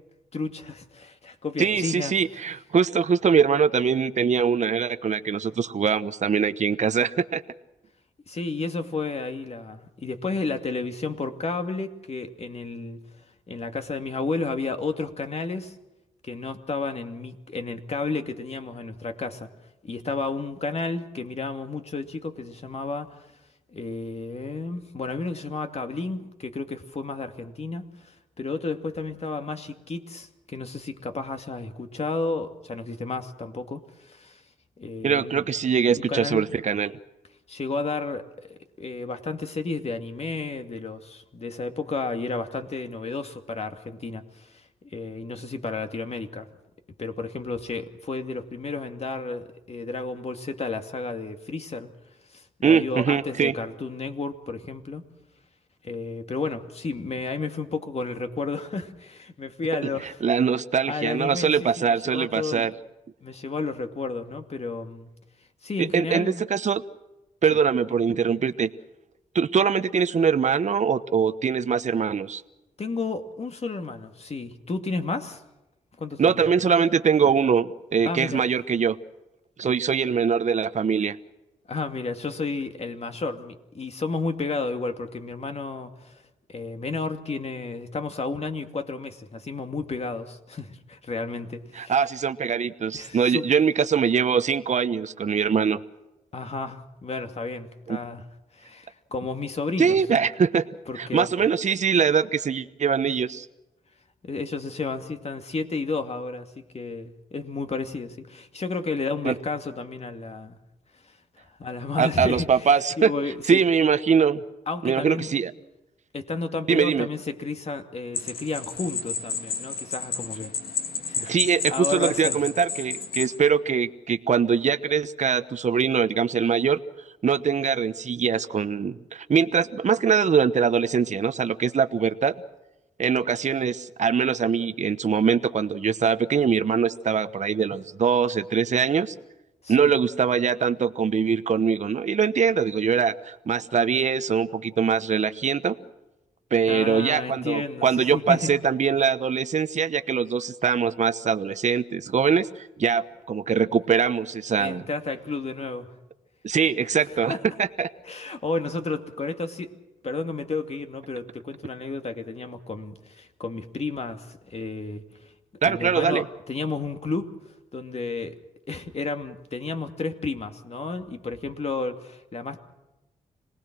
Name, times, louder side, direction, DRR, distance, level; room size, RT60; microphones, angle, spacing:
voice 1, 0.3-2.2 8.3-13.0 13.5-15.7 16.2-19.5 19.8-23.2 23.7-34.4 34.8-35.4 36.0-36.5 37.5-38.2 38.5-44.6 44.9-46.5 47.0-51.9 52.3-55.0 55.8-60.2 60.9-62.7 63.2-65.1 65.6-66.5 67.5-67.6 72.8-75.4 76.0-76.3 78.0-78.5 81.7-86.2 86.5-92.0 92.9-93.4 96.3-98.2 98.5-100.0 100.9-101.3 104.2-110.6 111.4-113.6 114.7-115.3 116.1-120.5 121.1-121.3 121.7-122.4 139.6-139.9 146.7-148.5 154.6-155.9 157.3-157.4 158.0-159.7 160.0-165.3 165.6-167.3 167.7-168.4 168.7-172.6, left 3 dB, 45° left, 7 dB, 2.4 m, -32 dB
voice 2, 1.6-7.4 35.0-37.0 52.6-53.5 60.2-62.7 65.8-66.8 67.4-68.7 69.3-72.4 76.2-79.0 79.6-81.2 91.8-95.8 97.9-98.0 99.8-100.7 100.9-103.5 109.2-109.3 112.0-113.1 113.5-114.4 114.8-115.5 116.7-117.1 121.3-126.8 127.2-132.3 133.0-139.1 139.7-145.8 146.5-154.8 156.4-157.3 157.6-157.9 165.6-166.2, right 6 dB, 55° right, 12 dB, 1.1 m, -22 dB
sound 1, 118.1-123.4, left 5 dB, 90° left, 2.4 m, -31 dB
26.5 x 19.5 x 6.3 m, 0.97 s
cardioid pair, 75°, 15 cm